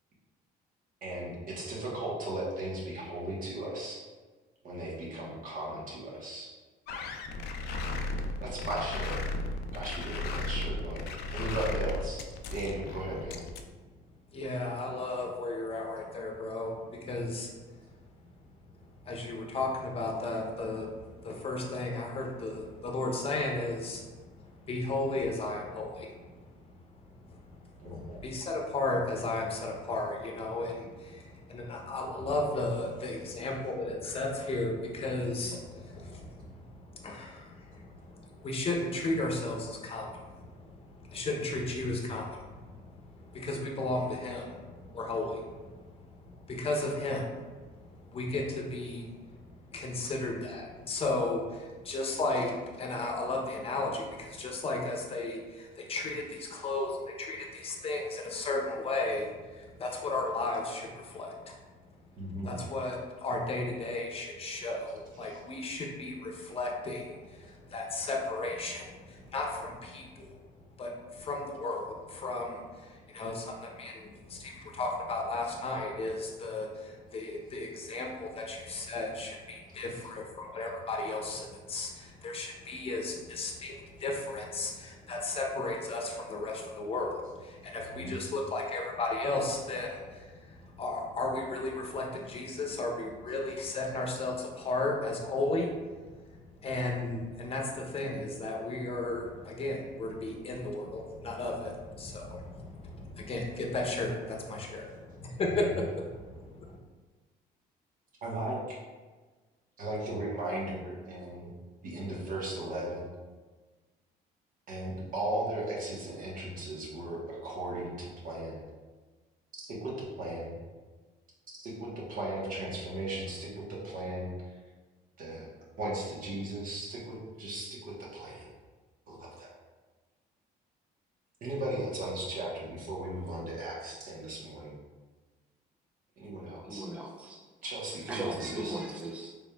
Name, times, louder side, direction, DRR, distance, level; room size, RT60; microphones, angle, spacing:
voice 1, 1.0-4.0 4.6-6.5 8.4-9.1 9.7-11.0 11.3-13.4 27.8-28.0 49.9-50.1 62.1-62.6 65.2-65.4 87.7-88.2 108.2-108.8 109.8-111.5 111.8-113.1 114.7-118.6 119.6-120.6 121.6-124.3 125.2-125.5 125.8-128.5 129.1-129.5 131.4-134.7 136.2-136.9 137.6-138.8, right 1 dB, 55° right, -5 dB, 1.3 m, -37 dB
sound 1, 6.9-13.6, left 2 dB, 70° left, 0.4 m, -35 dB
voice 2, 14.3-17.8 19.0-61.6 62.4-70.4 70.8-106.8, left 2 dB, 35° left, 0 dB, 0.8 m, -35 dB
voice 3, 136.6-137.5 138.1-139.4, right 1 dB, 5° right, 1 dB, 0.4 m, -38 dB
4.1 x 3.4 x 2.3 m, 1.3 s
cardioid pair, 110°, 17 cm